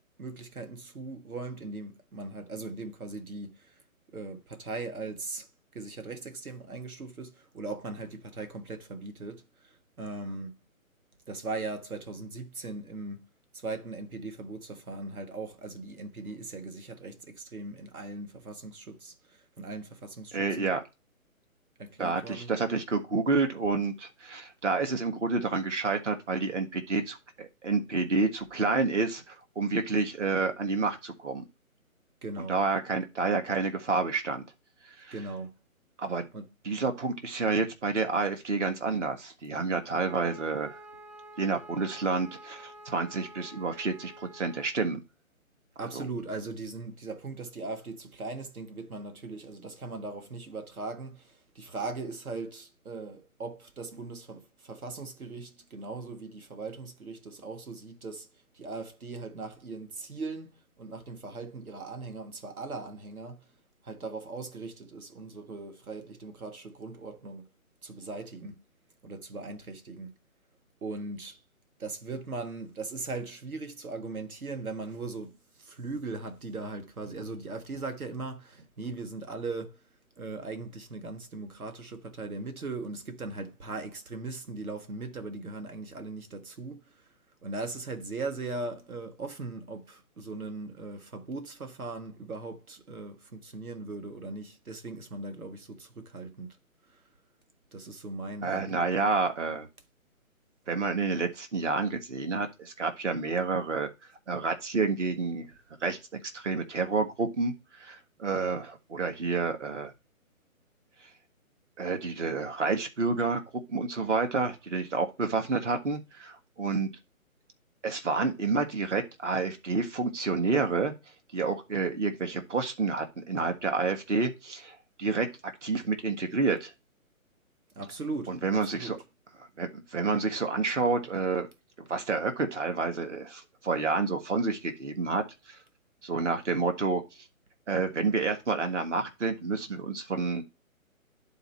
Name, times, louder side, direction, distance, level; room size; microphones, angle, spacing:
voice 1, 0.2-3.8 4.1-5.5 5.7-10.6 11.3-13.3 13.5-20.7 21.8-22.5 32.2-32.6 35.1-35.6 36.3-36.5 45.8-58.3 58.5-63.5 63.8-67.5 67.8-68.6 69.0-70.2 70.8-71.4 71.8-79.8 80.2-87.0 87.4-96.6 96.9-97.0 97.7-98.9 127.8-129.0, right 3 dB, 85° right, 1.7 m, -39 dB
voice 2, 20.3-20.8 22.0-31.4 32.5-34.4 35.0-35.1 36.0-36.3 36.7-40.8 41.4-45.0 46.0-46.1 98.4-99.7 100.7-103.9 104.3-105.5 105.8-106.0 106.3-109.9 111.8-113.4 113.7-116.9 117.8-120.9 121.3-126.7 128.3-129.0 129.6-131.5 131.9-135.6 136.0-137.0 137.7-140.4, right 4 dB, 55° right, 1.7 m, -29 dB
Wind instrument woodwind instrument, 39.9-44.7, right 1 dB, 20° right, 1.6 m, -49 dB
10.5 x 4.3 x 4.3 m
hypercardioid pair, 170°, 42 cm